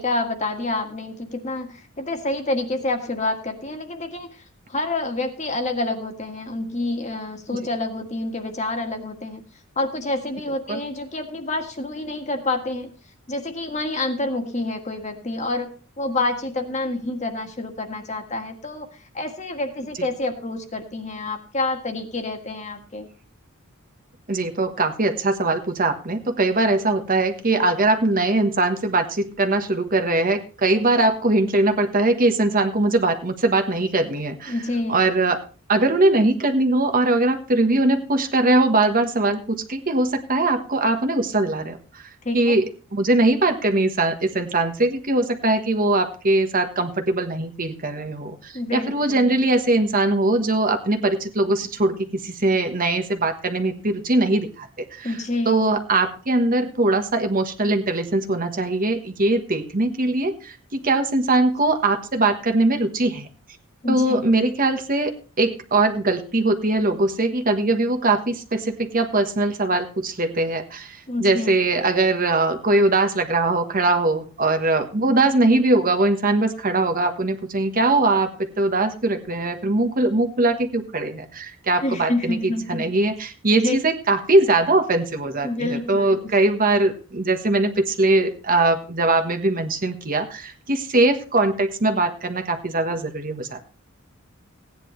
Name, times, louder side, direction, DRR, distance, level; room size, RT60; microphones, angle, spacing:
voice 1, 0.0-9.4 9.8-12.9 13.3-23.1 34.5-35.0 42.2-42.6 48.5-49.4 55.0-55.7 63.8-64.2 71.1-71.6 81.8-82.8 83.5-83.8 85.4-86.3, left 2 dB, 35° left, 5 dB, 1.7 m, -28 dB
voice 2, 24.3-34.5 34.9-35.4 35.7-42.0 42.3-42.6 42.9-55.1 55.4-63.3 63.9-93.7, right 2 dB, 40° right, 6 dB, 1.3 m, -21 dB
16.5 x 10.0 x 3.2 m, 0.36 s
head